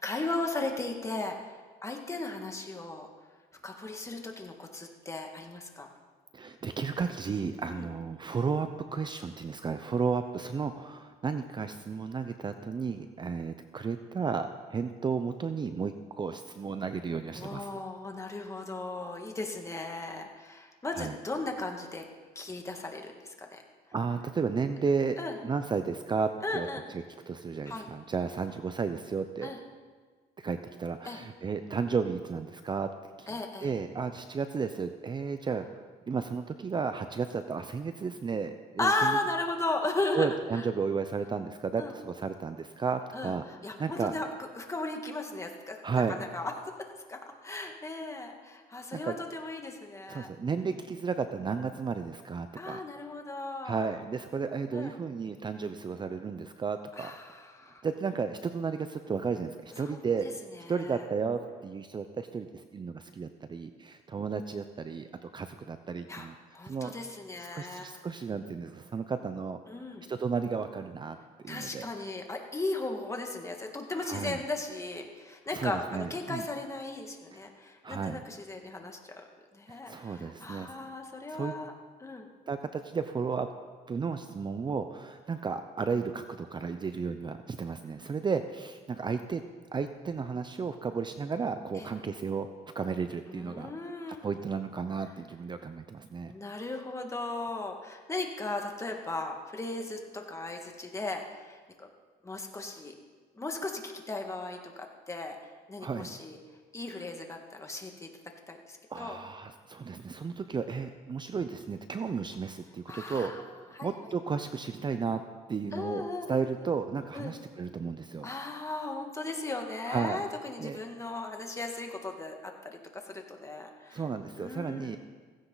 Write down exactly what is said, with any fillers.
会話をされていて相手の話を深掘りする時のコツってありますか？できる限りあのフォローアップクエスチョンっていうんですか、フォローアップ、その何か質問を投げた後に、えーくれた返答をもとにもう一個質問を投げるようにはしてます。おー、なるほど。いいですね。まずはい。どんな感じで切り出されるんですかね。ああ、例えば年齢うん。うん何歳ですかってこっちが聞くとするじゃないですか。はい。じゃあさんじゅうごさいですよってっうん。て帰ってきたら、ええ、え、誕生日いつなんですかってえ聞いえ、ええ。て、あ、しちがつです。えー、じゃあ今その時がはちがつだった。あ、先月ですね。え、先ああ、月なるほどうどうやって誕生日お祝いされたんですか、誰と過ごされたんですかとうん。か、いや、なんか、本当だ、く深掘りいきますね。なかなはい。か。そうですか。ええ。あ、それはなんか、とてもいいですそうですね。ね。年齢聞きづらかったら何月生まれですかとああ、か、なるほど。はい。で、そこで、え、どういうふううん。に誕生日過ごされるんですかとあか、だってなんか人となりがすっとわかるじゃないですか。一人そうですで、一人だったね。よっていう人だったら一人でいるのが好きだったり、友達だったり、あと家族だったりっいや、ていう、そ本当でのすね。少し少しなんていうんですか、その方のうん。人となりがわかるなっていうので、確かに、あ、いい方法ですね。それとっても自はい。然だし、なんかあのそうですね。警戒さうん。れないですよね。なんとなくはい。自然に話しちゃう。ね。そうですね。ああ、それそういっはうん。た形でフォローアップの質問を、なんかあらゆる角度から入れるようにはしてますね。それで、なんか相手相手の話を深掘りしながら、こう関係性を深めれるっうていうのが、ーん。ポイントなのかなって自分では考えてますね。なるほど。何か例えばフレーズとか相槌で、なんかもう少しもう少し聞きたい場合とかって、何かはい。もしいいフレーズがあったら教えていただきたいんですけど。ああ、そうですね。その時は、え、面白いですねって興味を示すっていうことと、ああ、はもっといはい。詳しく知りたいなっていうのをうんうん伝えると、なんかうん。うん。話してくれると思うんですよ。ああ、本当ですよね。特にはい。自分での話しやすいことであったりとかするとね。そうなんですよ。さらうに、ん。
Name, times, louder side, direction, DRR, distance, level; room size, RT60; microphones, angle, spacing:
voice 1, 0.0-3.1 3.6-5.9 7.7-7.8 17.4-22.0 22.4-23.6 25.2-25.4 26.4-26.8 27.7-27.9 29.4-29.6 31.0-31.2 33.3-33.7 38.8-40.3 41.8-41.9 43.1-44.3 44.6-50.3 52.6-53.9 54.7-54.9 57.0-57.8 59.9-60.3 60.6-60.9 66.1-66.3 66.5-68.0 69.7-70.0 71.5-79.2 79.5-81.7 82.0-82.3 91.8-91.9 93.3-94.3 96.3-101.9 102.2-102.9 103.3-105.4 105.7-106.4 106.7-108.1 108.5-109.2 112.9-113.4 113.7-114.1 115.7-116.3 117.1-117.3 118.2-124.0 124.4-125.0, left 2 dB, 15° left, 3 dB, 2.0 m, -36 dB
voice 2, 6.3-17.8 20.9-21.2 23.9-29.5 30.4-39.2 40.1-44.1 45.8-46.2 48.9-49.2 50.1-52.8 53.6-57.1 57.7-60.3 60.7-66.3 66.6-66.9 67.4-71.2 71.4-71.9 73.9-74.4 75.5-76.5 77.3-77.4 77.8-78.2 79.7-80.7 81.3-81.5 82.5-83.5 83.9-89.4 89.7-92.5 92.7-93.7 94.2-96.3 105.8-106.1 108.9-118.3 119.9-120.2 120.6-120.8 123.9-125.0, right 5 dB, 25° right, 9 dB, 0.6 m, -33 dB
16.5 x 16.0 x 4.0 m, 1.5 s
cardioid pair, 110°, 17 cm